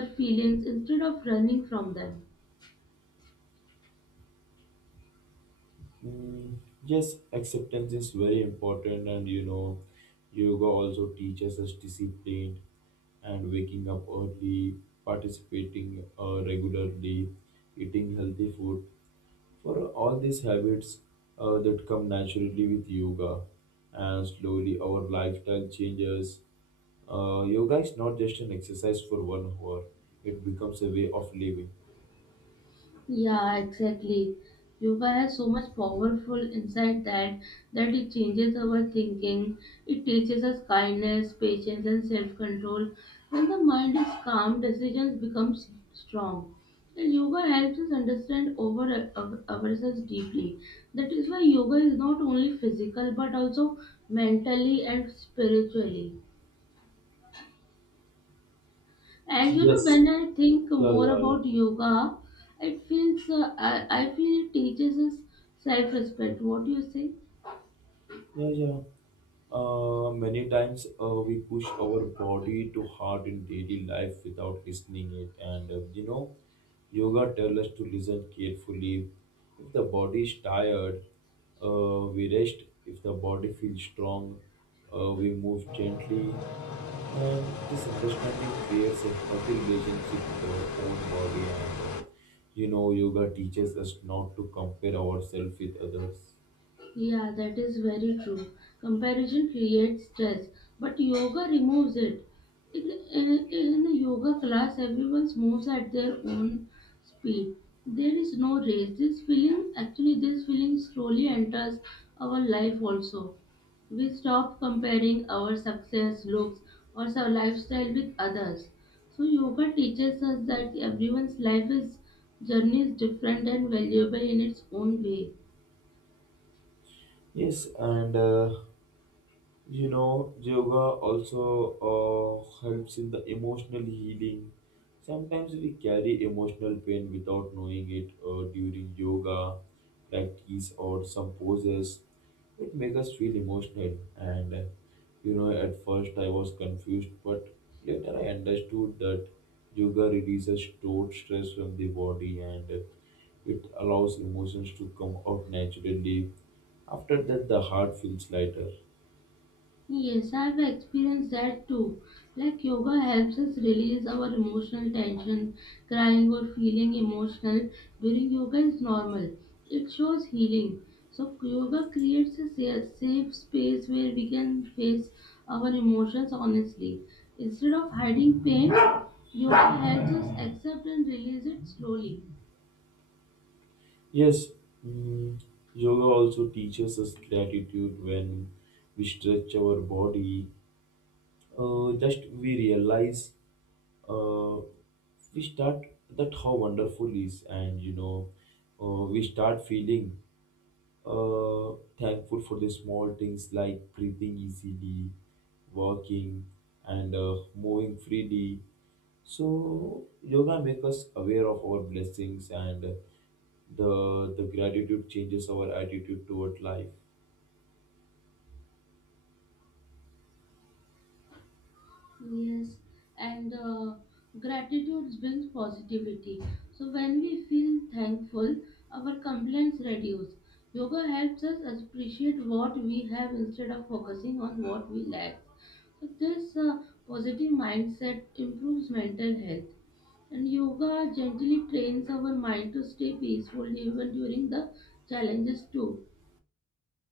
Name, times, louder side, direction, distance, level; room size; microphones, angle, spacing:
voice 1, 0.0-2.2 33.1-34.3 34.8-45.6 45.9-46.4 47.0-55.1 55.4-56.1 57.3-57.5 59.3-62.2 62.6-65.1 65.7-67.1 67.4-67.6 68.1-68.2 71.6-71.8 96.8-98.5 98.8-100.5 100.8-102.2 102.7-106.6 107.2-107.5 107.9-113.3 113.9-116.5 116.9-118.6 119.2-121.9 122.4-125.3 159.9-169.3 169.7-170.8 171.2-177.0 177.4-182.3 222.2-222.7 223.2-224.0 224.3-226.5 226.8-228.6 228.9-230.3 230.7-235.4 235.6-235.7 236.0-236.8 237.1-239.6 240.3-244.7 245.1-246.0, left 1 dB, 15° left, 0.5 m, -27 dB
voice 2, 6.0-6.5 6.8-9.7 10.3-12.5 13.2-14.7 15.1-17.3 17.8-18.8 19.6-20.9 21.4-23.4 23.9-26.3 27.1-29.8 30.2-31.7 59.5-59.8 60.8-61.3 68.3-68.8 69.5-74.1 74.4-74.5 74.9-76.3 76.9-79.0 79.7-81.0 81.6-82.5 83.0-84.3 84.9-86.4 87.1-91.9 92.6-94.2 94.6-96.1 127.3-128.6 129.7-134.5 135.1-139.5 140.1-141.9 142.6-144.6 145.2-147.4 147.8-149.2 149.7-152.8 153.5-156.2 156.9-158.7 184.1-184.5 184.8-185.4 185.7-188.4 189.0-190.4 191.5-193.3 194.1-194.6 195.3-195.8 196.2-198.2 198.8-200.1 201.0-205.1 205.7-206.4 206.8-208.6 209.3-212.9 213.8-216.9, right 4 dB, 75° right, 0.6 m, -29 dB
sound 1, 85.7-92.0, left 5 dB, 70° left, 0.5 m, -35 dB
3.1 x 2.1 x 2.4 m
wide cardioid pair, 175°, 31 cm